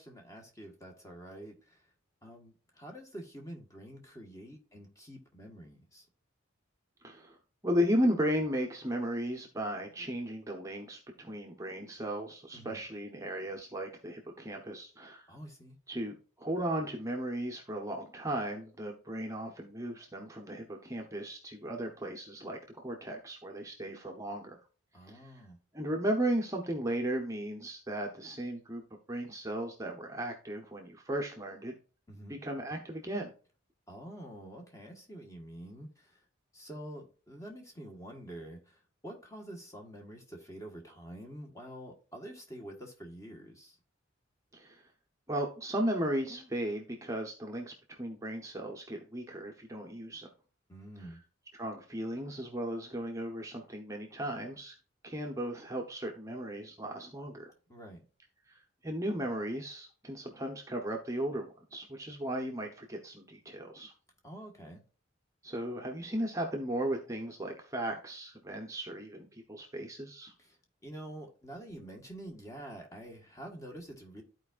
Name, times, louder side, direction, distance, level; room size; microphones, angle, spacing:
voice 1, 0.0-1.8 2.2-6.1 12.5-12.8 15.3-15.8 24.9-25.6 32.1-32.4 33.9-36.1 36.5-38.7 39.0-43.8 50.7-51.2 57.7-58.0 64.2-64.8 70.4-70.6 70.8-74.2, right 1 dB, 15° left, 1.4 m, -47 dB
voice 2, 7.0-7.4 7.6-15.3 15.9-24.6 25.1-25.3 25.7-28.8 29.1-31.8 32.3-33.3 44.5-44.8 45.3-50.3 51.5-54.7 55.0-57.5 58.5-63.9 65.4-70.3, right 1 dB, 15° right, 0.8 m, -35 dB
13.5 x 4.6 x 2.4 m
head